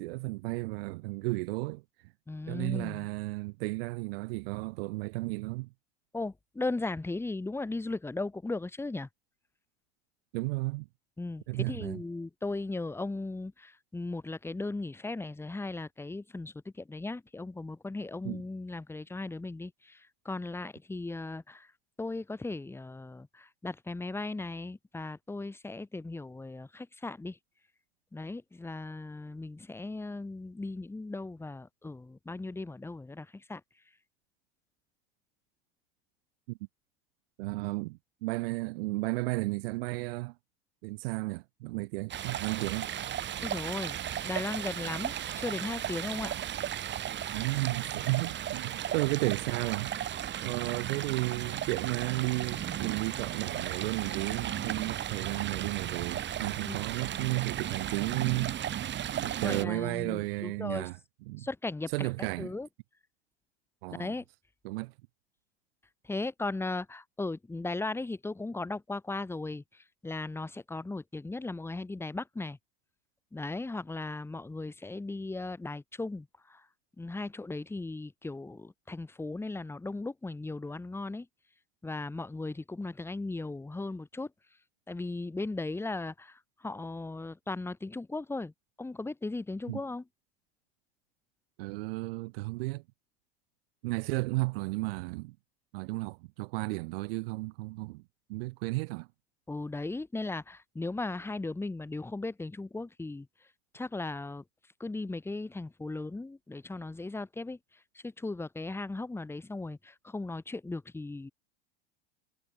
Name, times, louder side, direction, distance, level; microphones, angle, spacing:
voice 1, 0.0-1.8 2.5-5.7 10.3-10.9 11.5-12.0 18.2-18.4 36.5-36.6 37.4-40.3 40.8-42.9 47.3-58.6 59.2-61.0 61.3-61.5 61.9-62.5 63.8-64.1 64.6-64.9 89.7-89.8 91.6-92.8 93.8-95.3 95.7-98.0 98.3-99.1, right 23 dB, 65° right, 1.3 m, -33 dB
voice 2, 2.3-3.1 6.1-9.1 11.2-21.7 22.0-27.4 28.1-33.6 43.4-44.0 44.2-46.3 56.6-56.8 59.4-60.9 61.4-62.7 63.9-64.2 66.0-72.6 73.3-76.6 77.0-81.3 81.8-84.3 84.9-88.5 88.8-90.0 99.5-103.3 103.7-104.4 104.8-107.6 108.0-111.3, left 2 dB, 10° left, 1.6 m, -37 dB
Stream, 42.1-59.6, right 11 dB, 35° right, 4.3 m, -35 dB
hypercardioid pair, 105°, 32 cm